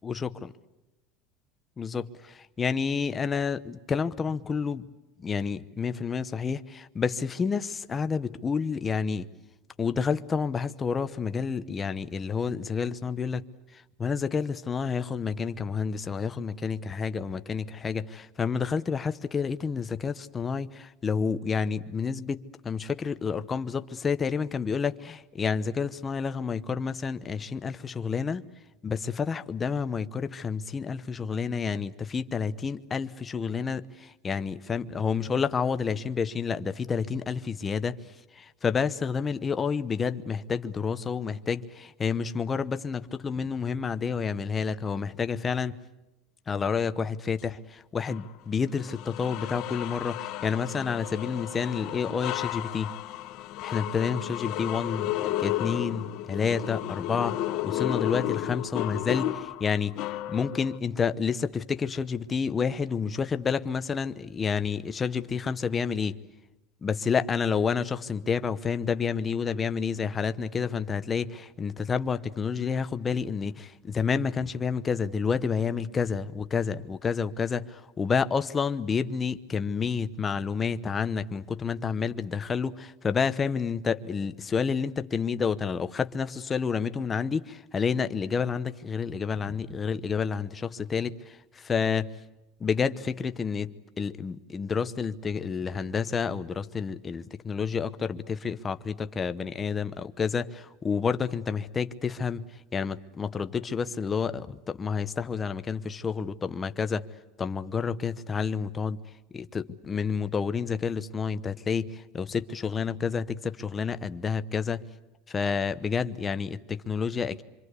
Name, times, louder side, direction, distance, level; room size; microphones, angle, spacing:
voice 1, 1.8-4.9 5.2-9.3 9.8-13.4 13.7-28.4 28.8-38.0 38.3-45.8 46.5-52.9 53.6-60.0 60.3-66.2 66.8-91.2 91.7-92.1 92.6-107.0 107.4-109.0 109.3-114.8 115.3-117.4, left 6 dB, 15° left, 0.9 m, -29 dB
sound 1, 48.1-48.2 48.8-60.8, left 14 dB, 45° left, 1.3 m, -33 dB
26.5 x 25.5 x 8.2 m
cardioid pair, 160°, 0 cm